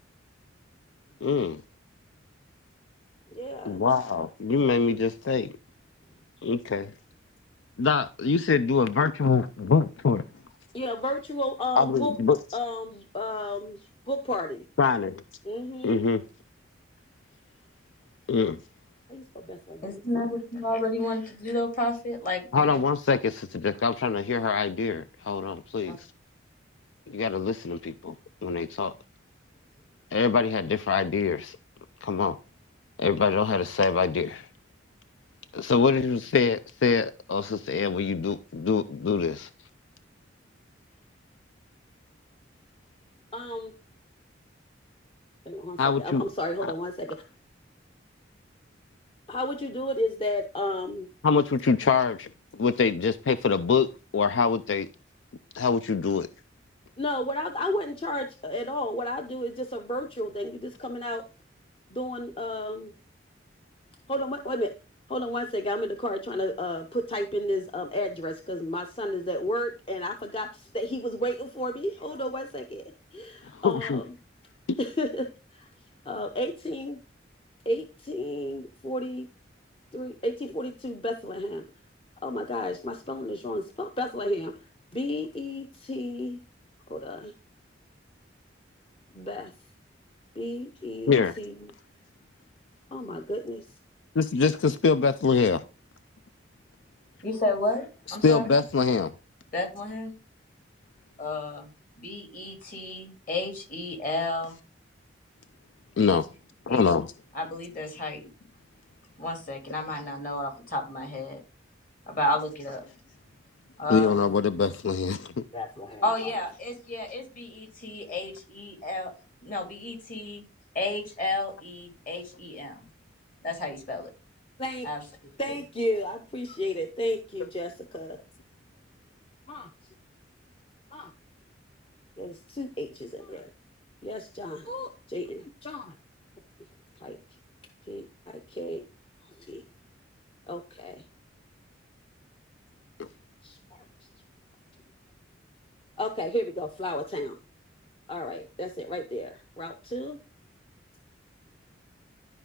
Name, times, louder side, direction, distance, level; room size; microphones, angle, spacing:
voice 1, 1.2-1.6 3.7-5.5 6.4-6.9 7.8-10.2 11.8-12.4 14.8-15.2 15.8-16.2 18.3-18.6 22.5-26.1 27.1-28.1 28.4-28.9 30.1-31.6 32.0-32.4 33.0-34.5 35.5-39.5 45.8-46.2 51.2-53.9 54.1-54.9 55.5-56.3 73.5-74.0 91.1-91.4 94.2-95.6 98.2-99.1 106.0-106.3 106.7-107.1 113.9-115.4 143.0-143.1, left 5 dB, 85° left, 0.5 m, -24 dB
voice 2, 3.3-3.8 10.7-12.1 12.5-13.8 14.1-14.7 15.4-16.0 19.1-20.0 43.3-43.7 45.5-47.2 49.3-51.1 57.0-61.2 61.9-62.9 64.1-64.7 65.1-74.1 74.8-75.7 76.0-77.0 77.7-79.3 79.9-81.6 82.2-84.7 84.9-86.4 86.9-87.3 89.1-89.5 90.3-91.7 92.9-93.7 115.5-116.3 124.6-124.9 125.4-128.2 129.5-129.7 130.9-131.1 132.2-133.5 134.0-136.0 137.0-137.2 137.9-138.9 139.4-139.6 140.5-141.0 143.4-143.8 146.0-147.4 148.1-150.2, left 1 dB, 30° left, 0.8 m, -32 dB
voice 3, 19.8-22.8 25.9-26.0 97.2-98.4 99.5-100.1 101.2-101.7 102.0-104.6 106.0-106.2 106.7-106.8 107.3-108.3 109.2-111.4 112.1-112.8 113.8-114.1 116.0-119.1 119.4-120.4 120.7-122.9 123.4-124.1 124.8-125.0 125.5-125.6, left 2 dB, 45° left, 3.2 m, -31 dB
12.5 x 5.1 x 3.7 m
head